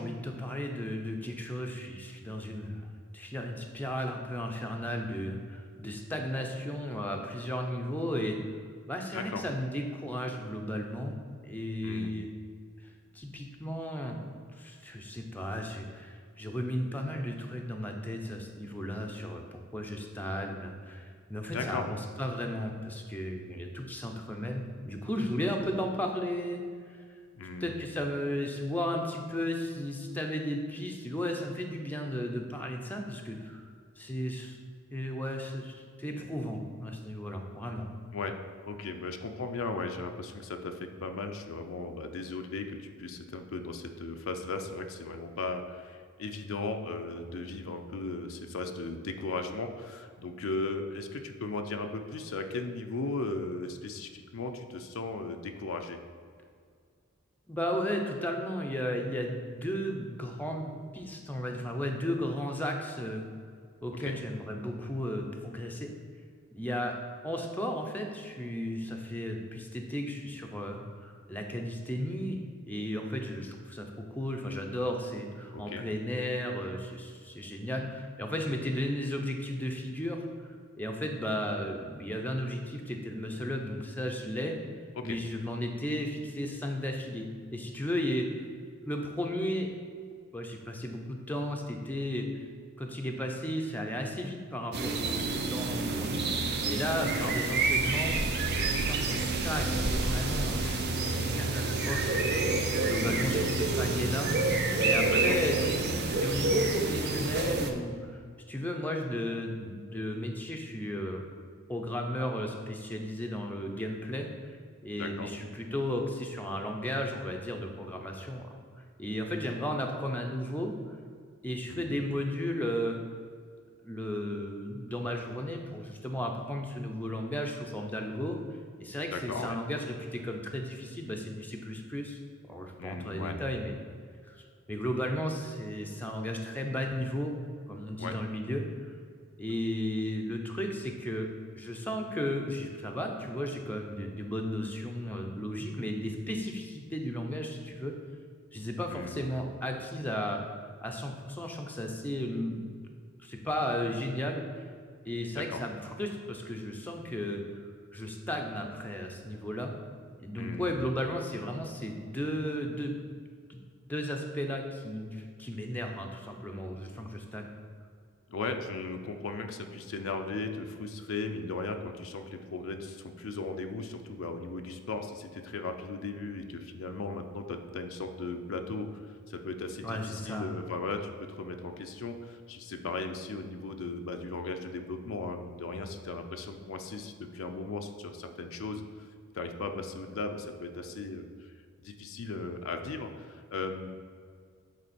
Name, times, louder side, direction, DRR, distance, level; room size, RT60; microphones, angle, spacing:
voice 1, 0.0-8.4 8.9-11.2 11.4-12.3 13.1-14.2 14.5-19.4 19.7-26.6 27.6-33.7 34.0-34.6 34.9-37.9 57.5-63.2 63.8-65.9 66.5-67.0 67.2-72.4 72.7-84.6 85.0-88.3 88.8-89.7 90.3-92.4 92.8-98.4 98.7-102.4 102.8-104.3 104.8-108.2 108.5-111.2 111.7-114.3 114.8-118.5 119.0-121.0 121.4-123.0 123.8-128.4 128.8-132.2 132.5-133.7 134.3-137.4 137.7-138.9 139.4-141.3 141.6-147.9 148.5-152.7 153.2-154.5 155.1-157.4 157.9-159.7 160.2-163.1 163.5-167.5 179.8-180.5, equal, 10° left, 2 dB, 0.6 m, -35 dB
voice 2, 9.1-9.5 11.8-12.2 21.5-21.9 27.3-27.8 38.1-38.3 38.6-56.0 64.0-64.2 75.5-75.9 85.0-85.2 97.2-97.4 100.6-101.0 105.1-105.4 115.0-115.3 121.7-122.0 129.1-129.6 132.8-133.3 138.0-138.1 148.9-149.2 155.4-155.6 160.4-160.8 168.3-188.8 189.3-191.3 191.8-194.1, left 3 dB, 80° left, 6 dB, 0.5 m, -37 dB
sound 1, 94.7-107.7, right 3 dB, 55° right, 0.6 m, -28 dB
8.1 x 3.8 x 4.2 m, 2.1 s
head